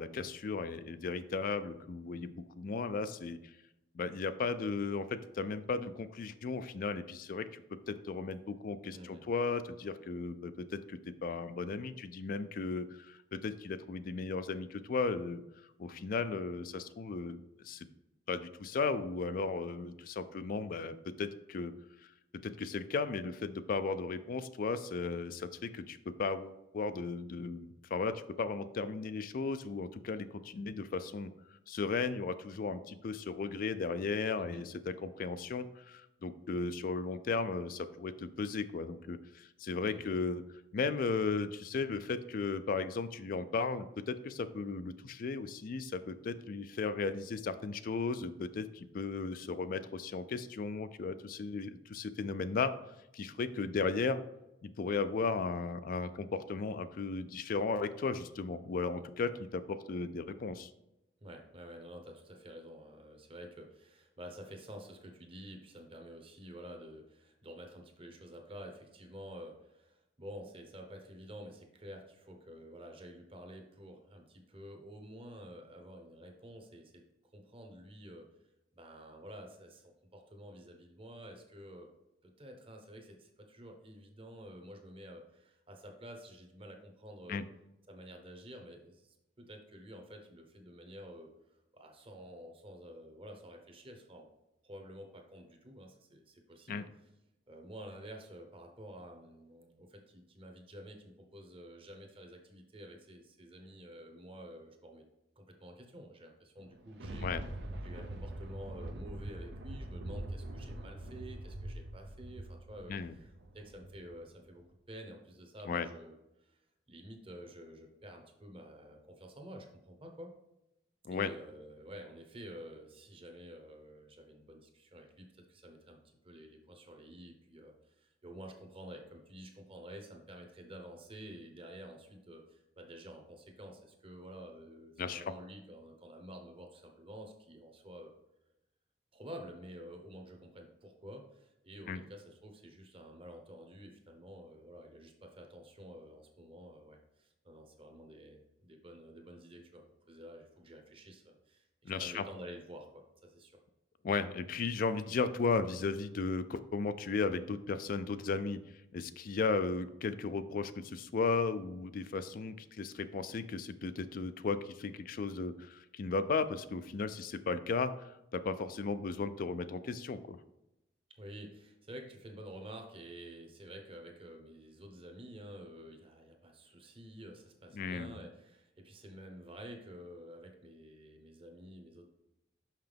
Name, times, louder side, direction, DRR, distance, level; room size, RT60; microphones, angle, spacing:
voice 1, 0.0-3.4 3.9-15.4 15.8-17.9 18.3-21.7 22.4-31.3 31.7-40.4 40.7-52.7 53.1-54.2 54.6-60.7 87.3-87.4 96.7-96.8 107.2-107.4 112.9-113.1 115.7-115.9 121.0-121.3 135.0-135.2 141.9-142.0 151.9-152.2 154.0-158.6 158.9-170.4 177.7-178.2, left 4 dB, 50° left, 12 dB, 0.4 m, -35 dB
voice 2, 8.9-9.2 34.4-34.6 39.9-40.1 61.2-77.0 77.3-78.3 78.7-81.9 82.2-87.4 87.9-91.3 91.7-94.3 94.6-96.8 97.5-105.0 105.4-107.3 107.8-116.6 116.9-120.3 121.1-138.1 139.1-153.6 171.1-182.0, equal, 30° right, 3 dB, 0.9 m, -50 dB
Thunder, 106.6-114.1 114.6-114.7, right 1 dB, 75° right, 0.7 m, -43 dB
5.7 x 5.7 x 3.4 m, 0.88 s
head